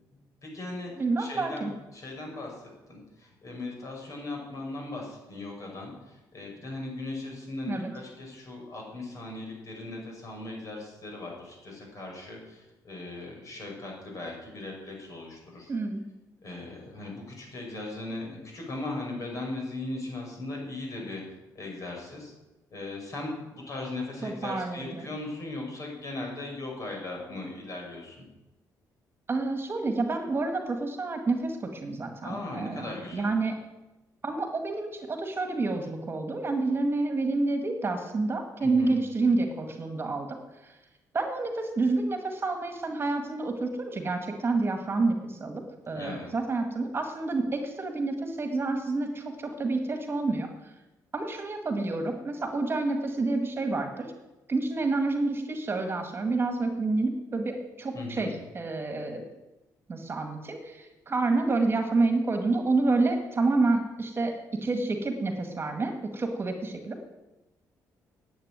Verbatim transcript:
Peki, hani, Bilmem, belki. şeyden şeyden bahsettin, eee, meditasyon yapmandan bahsettin yoga'dan. Eee, bir de, hani, gün içerisinde Evet. birkaç kez şu altmış saniyelik derin nefes alma egzersizleri var. Bu strese karşı, eee, şefkatli belki bir refleks oluşturur. Hımm. Eee, hani, bu küçük egzersiz, hani, küçük ama, hani, beden ve zihin için aslında iyi de bir egzersiz. Eee, sen bu tarz nefes Çok egzersizi yapıyor bağlayıcı. musun yoksa genelde yogayla mı ilerliyorsun? Aaa, şöyle, ya, ben bu arada profesyonel olarak nefes koçuyum zaten. A! Ne kadar Eee, güzel. yani ama o benim için o da şöyle bir yolculuk oldu. Yani birilerine vereyim diye değil de aslında Hı kendimi hı. geliştireyim diye koçluğunu da aldım. Ben o nefes düzgün nefes almayı sen hayatında oturtunca gerçekten diyafram nefesi alıp, eee, Evet. zaten yaptığında aslında ekstra bir nefes egzersizine çok çok da bir ihtiyaç olmuyor. Ama şunu yapabiliyorum. Mesela Ujjayi nefesi diye bir şey vardır. Gün içinde enerjin düştüyse öğleden sonra biraz böyle dinlenip böyle bir çok Hı hı. şey, eee, nasıl anlatayım? Karnına böyle diyaframa elini koyduğunda onu böyle tamamen, işte, içeri çekip nefes verme. Bu çok kuvvetli şekilde.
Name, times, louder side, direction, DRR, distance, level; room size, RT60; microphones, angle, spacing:
voice 1, 0.1-0.9 1.2-1.7 1.9-15.7 16.4-21.2 21.5-22.3 22.7-28.2 32.2-33.3 38.6-39.0 45.9-46.3 57.9-58.3, left 2 dB, 45° left, 0 dB, 5.9 m, -38 dB
voice 2, 1.0-1.7 7.7-7.9 15.7-16.0 24.2-25.1 29.3-33.5 34.2-40.4 40.6-40.7 41.1-50.7 51.1-54.1 54.5-58.3 58.5-59.2 59.9-64.3 64.6-67.0, right 3 dB, 30° right, 5 dB, 1.9 m, -28 dB
10.5 x 8.5 x 9.1 m, 1.0 s
cardioid pair, 105°, 7 cm